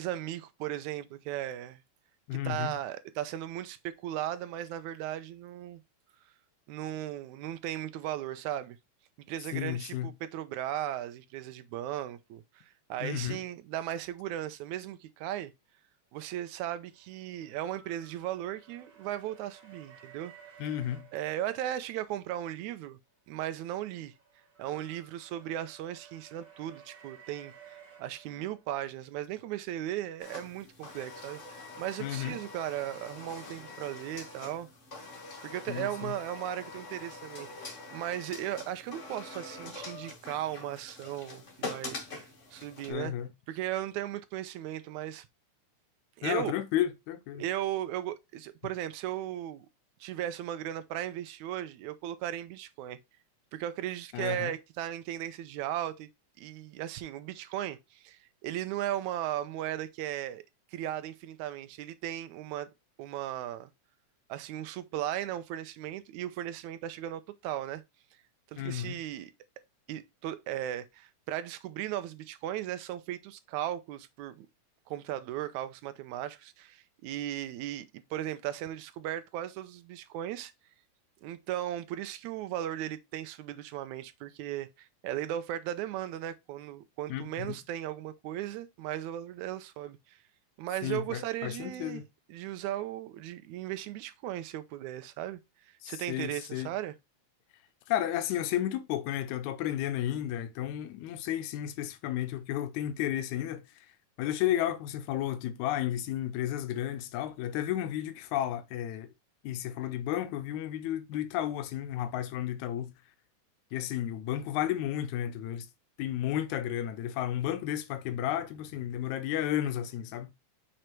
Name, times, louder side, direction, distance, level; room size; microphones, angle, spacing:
voice 1, 0.0-1.8 2.3-5.8 6.7-8.8 9.3-15.5 16.1-20.3 21.1-23.0 23.3-24.1 24.6-34.7 35.4-43.1 43.5-45.3 46.2-46.5 47.4-49.7 50.0-53.0 53.5-56.1 56.4-60.4 60.7-62.7 63.0-63.7 64.3-67.8 68.5-69.3 69.9-74.5 74.9-80.5 81.2-90.2 90.6-92.0 92.3-95.4 95.9-96.9, right 12 dB, 80° right, 2.0 m, -37 dB
voice 2, 2.3-2.7 9.5-10.1 13.0-13.4 20.6-21.1 32.0-32.4 35.7-36.1 42.9-43.3 46.2-47.4 54.1-54.5 68.6-69.0 87.1-87.6 90.8-92.0 95.8-96.7 97.9-103.9 104.2-109.1 109.4-112.9 113.7-115.7 116.0-120.3, left 12 dB, 80° left, 2.0 m, -32 dB
sound 1, 16.5-22.0 23.4-28.7, right 7 dB, 40° right, 2.5 m, -56 dB
sound 2, 30.2-42.9, left 3 dB, 50° left, 0.9 m, -44 dB
6.5 x 3.3 x 4.4 m
omnidirectional pair, 3.5 m